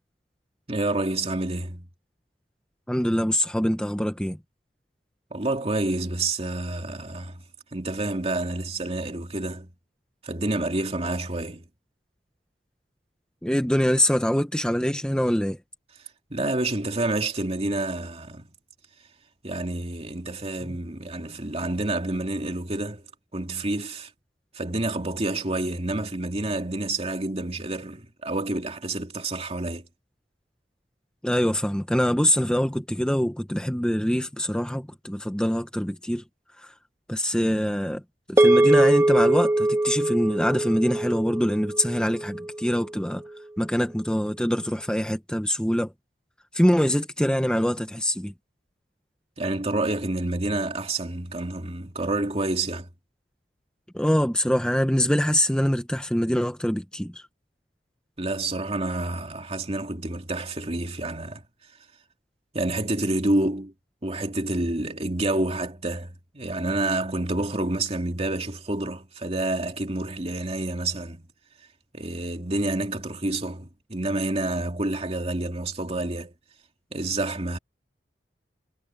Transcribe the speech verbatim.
ايه يا ريس عامل ايه؟ الحمد لله بالصحاب، انت اخبارك ايه؟ والله كويس بس آه انت فاهم بقى انا لسه ناقل وكده، فالدنيا مقريفة معايا شوية. ايه الدنيا لسه ما اتعودتش على العيش هنا ولا ايه؟ لا يا باشا، انت فاهم عيشة المدينة. يعني انت فاهم، يعني في اللي عندنا قبل ما ننقل وكده كنت في ريف، فالدنيا كانت بطيئة شوية، انما في المدينة الدنيا سريعة جدا، مش قادر اواكب الاحداث اللي بتحصل حواليا. ايوه فاهمك. انا بص، انا في الاول كنت كده وكنت بحب الريف بصراحه وكنت بفضلها اكتر بكتير. بس آه، في المدينه يعني انت مع الوقت هتكتشف ان القعده في المدينه حلوه برضو، لان بتسهل عليك حاجات كتيره وبتبقى مكانك مت... تقدر تروح في اي حته بسهوله. في مميزات كتيره يعني مع الوقت هتحس بيها. يعني انت رأيك ان المدينة احسن؟ كان قرار كويس يعني. اه بصراحه يعني انا بالنسبه لي حاسس ان انا مرتاح في المدينه اكتر بكتير. لا الصراحة انا حاسس ان انا كنت مرتاح في الريف يعني. يعني حتة الهدوء وحتة ال- الجو حتى، يعني أنا كنت بخرج مثلا من الباب أشوف خضرة، فده أكيد مريح لعينيا مثلا. إيه، الدنيا هناك كانت رخيصة، إنما هنا كل حاجة غالية، المواصلات غالية، الزحمة.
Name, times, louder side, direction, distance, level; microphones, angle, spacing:
voice 1, 0.7-1.9 5.3-7.4 7.7-9.7 10.2-11.7 16.3-18.5 19.4-23.0 23.3-24.1 24.5-29.9 49.4-52.9 58.2-61.4 62.5-63.7 64.0-71.3 71.9-76.3 76.9-77.6, right 2 dB, 35° right, 2.5 m, -28 dB
voice 2, 2.9-4.4 13.4-15.6 31.2-36.2 36.6-36.7 37.1-38.0 38.3-43.2 43.6-45.9 46.5-48.3 53.9-57.3, equal, 5° left, 1.0 m, -24 dB
sound 1, 38.4-42.9, right 1 dB, 15° right, 1.5 m, -22 dB
head